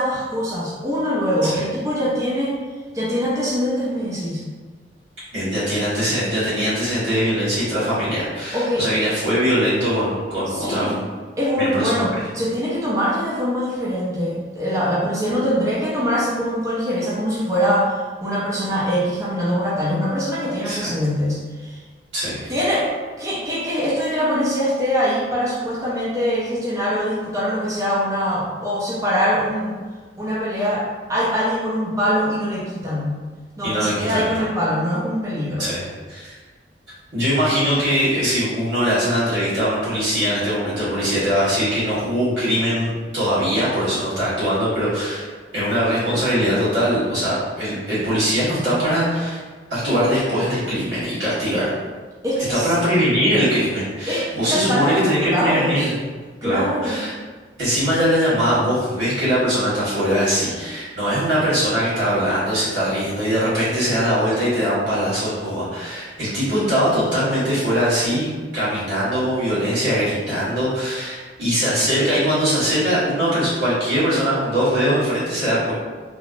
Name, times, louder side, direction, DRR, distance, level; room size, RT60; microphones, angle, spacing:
voice 1, 0.0-2.6 2.9-4.4 8.5-8.9 10.5-11.0 11.4-21.8 22.5-22.9 23.2-29.8 30.2-30.8 31.1-33.2 33.6-35.7 52.2-53.1 54.1-55.9 56.4-57.0, equal, 20° right, -8 dB, 0.4 m, -23 dB
voice 2, 5.3-10.9 11.6-11.9 20.6-20.9 22.1-22.5 33.6-34.5 35.6-35.8 36.1-36.4 37.1-42.9 43.1-45.3 45.5-49.4 49.7-51.8 52.5-55.9 56.4-57.1 57.6-75.7, equal, 80° right, -10 dB, 1.5 m, -21 dB
2.8 x 2.0 x 2.5 m, 1.4 s
head